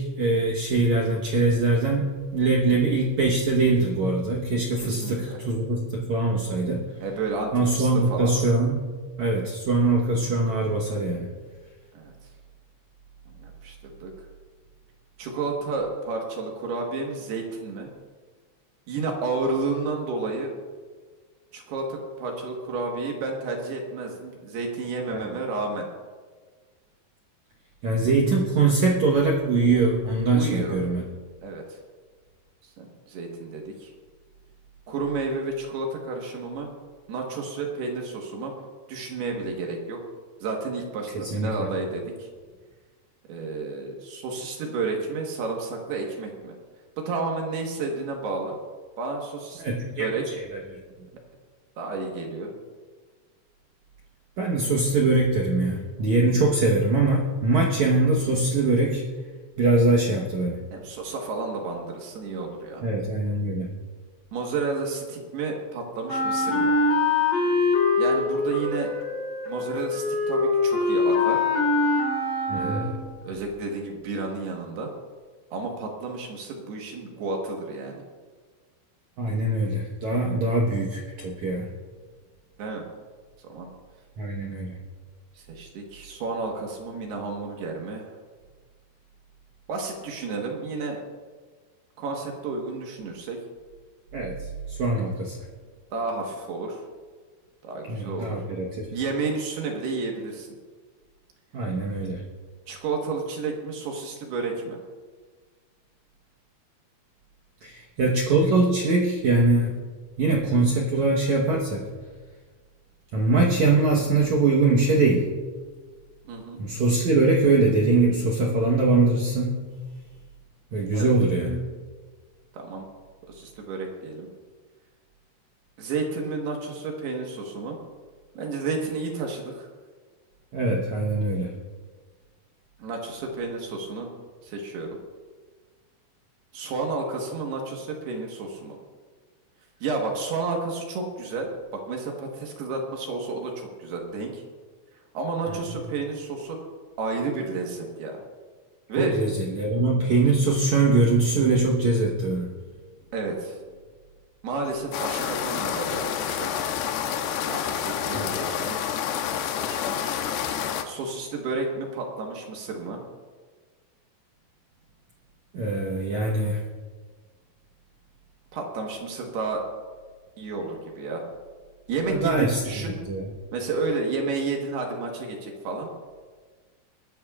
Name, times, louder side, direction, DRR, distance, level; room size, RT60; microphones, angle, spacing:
voice 1, 0.0-2.1 2.3-6.8 7.5-8.7 9.2-11.3 25.1-25.2 27.8-31.0 41.1-41.5 49.6-50.1 50.5-50.6 54.4-59.0 59.6-60.6 62.8-63.7 72.5-72.9 79.2-81.7 84.2-84.8 94.1-94.3 94.7-95.4 97.9-98.9 101.5-102.2 107.6-109.7 110.2-111.8 113.1-115.3 116.6-119.7 120.7-121.6 130.5-131.5 149.0-152.5 158.1-158.4 165.5-166.6 172.1-173.3, right 3 dB, 90° right, -2 dB, 1.6 m, -22 dB
voice 2, 4.8-5.4 7.0-8.3 11.9-12.1 13.4-14.3 15.2-17.9 18.9-20.5 21.5-25.9 30.3-30.8 31.4-31.8 32.8-33.9 34.9-36.7 37.1-38.5 38.9-40.0 40.4-42.3 43.3-46.5 47.0-48.6 49.0-50.3 51.8-52.5 60.7-62.9 64.3-66.7 68.0-68.9 69.5-71.4 72.5-73.0 73.2-74.9 75.5-78.0 82.6-82.8 83.4-83.7 85.4-88.1 89.7-91.0 92.0-93.4 95.9-96.8 97.6-98.4 98.9-100.6 102.7-104.8 116.3-116.6 120.9-121.1 122.5-122.9 123.3-124.3 125.8-127.8 128.4-129.7 132.8-134.1 134.4-134.9 136.5-138.8 139.8-144.4 145.1-146.6 147.0-148.2 148.9-149.2 153.1-153.6 154.4-156.5 157.5-158.8 159.6-160.1 160.8-163.0 168.5-169.6 170.4-171.3 171.9-173.0 173.5-175.9, right 3 dB, 70° right, 1 dB, 3.2 m, -31 dB
Wind instrument woodwind instrument, 66.1-73.1, left 3 dB, 35° left, 1.8 m, -23 dB
sound 1, 154.9-160.8, left 9 dB, 80° left, 2.7 m, -28 dB
21.0 x 13.5 x 2.4 m, 1.5 s
omnidirectional pair, 5.1 m